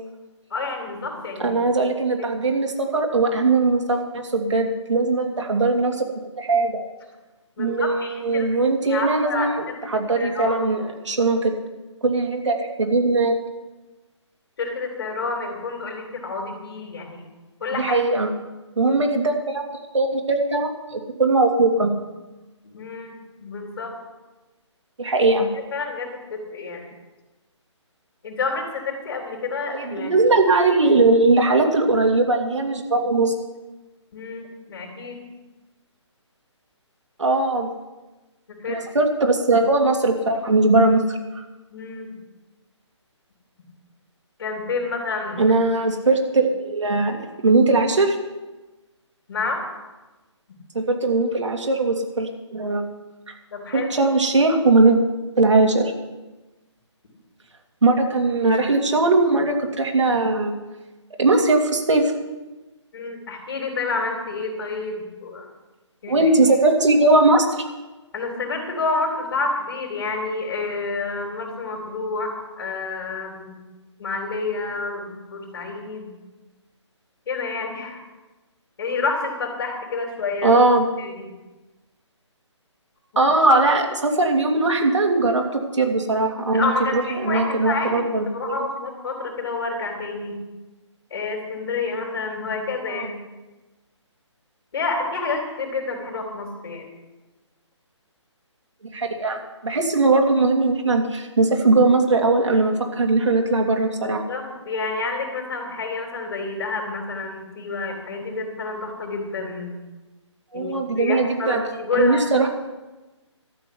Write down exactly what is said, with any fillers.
اه يعني بالظبط يعني انا عايزه اقول لك ان التحضير للسفر هو اهم من السفر نفسه بجد، لازم تحضري لنفسك كل حاجه بالظبط يعني انت من لازم وانتي تبقي هنا، عارفه لازم شركه تحضري الطيران، فعلا شنطك، كل اللي انت هتحتاجيه هناك. شركه الطيران، الفندق اللي انت تقعدي فيه، يعني كل دي حاجه. حقيقه مهم جدا فعلا تختاري شركه تكون موثوقه. امم بالظبط. دي حقيقه. هي فعلا بجد بتفرق يعني. انت عمرك سافرتي قبل كده بالنسبه يعني؟ بقى للرحلات القريبه اللي هي مش بره مصر، امم اكيد. اه انا سافرت. سافرت بس جوه مصر بصراحه مش بره مصر. امم كان فين مثلا؟ انا سافرت ال- مدينه العاشر. نعم. سافرت مدينه العاشر وسافرت طب سافرت حلو. شرم الشيخ ومدينه العاشر. مرة كان رحلة شغل ومرة كانت رحلة مصيف في الصيف. امم احكي لي طيب عملتي ايه طيب و- كانت وانتي ايه؟ سافرتي جوا مصر؟ انا سافرت جوه مصر بصراحه كتير يعني، آه، مرسى مطروح، آه، اسماعيليه، بورسعيد، كده يعني. يعني رحت اتفتحت كده شويه رحت اه تاني. اه لا، سفر اليوم الواحد ده أنا جربته كتير بصراحة. اه اه ما انتي كانش تروحي يوم واحد اماكن، بقى رحت عادي، كنت برضه. بروح اقعد هناك فتره كده وارجع تاني. آه، اسكندريه مثلا وهكذا يعني. اه فيها في حاجات كتير جدا حلوه في مصر يعني. دي حقيقة. بحس انه برضه مهم ان احنا نسافر جوا مصر الاول قبل ما نفكر ان احنا نطلع بره بصراحة. بالظبط يعني عندك مثلا حاجه مثلا زي دهب مثلا، سيوه، الحاجات دي بجد فعلا تحفه جدا. يعني اه دي جميلة السياح جدا. فعلا انا بيجولها. نفسي اروح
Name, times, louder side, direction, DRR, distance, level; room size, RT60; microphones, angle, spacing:
voice 1, 0.5-1.5 2.1-2.3 7.6-8.5 8.8-9.8 10.2-10.6 14.6-17.2 17.6-17.9 22.6-24.0 25.7-26.8 28.2-30.3 34.1-35.2 38.5-38.8 41.7-42.2 44.4-45.5 49.3-49.6 53.5-53.9 62.9-65.5 66.0-66.3 68.1-73.6 74.0-76.1 77.3-78.0 78.8-80.6 81.0-81.3 83.1-83.2 86.5-90.4 91.1-93.2 94.7-96.9 104.0-109.7 110.5-112.2, left 3 dB, 50° left, 1 dB, 3.7 m, -29 dB
voice 2, 1.4-6.1 6.4-6.8 7.6-11.5 12.0-13.4 17.7-18.3 18.8-19.7 19.9-21.9 25.0-25.5 29.7-33.3 37.2-37.7 38.7-41.4 45.4-48.2 50.7-52.9 53.3-53.4 53.7-55.0 55.4-55.9 57.8-60.5 61.2-62.1 66.1-67.7 80.4-80.9 83.2-88.6 92.9-93.1 98.9-104.2 110.5-111.6 111.9-112.5, right 2 dB, 70° right, 3 dB, 2.6 m, -20 dB
13.0 x 7.3 x 9.6 m, 1.1 s
figure-of-eight pair, 145°, 16 cm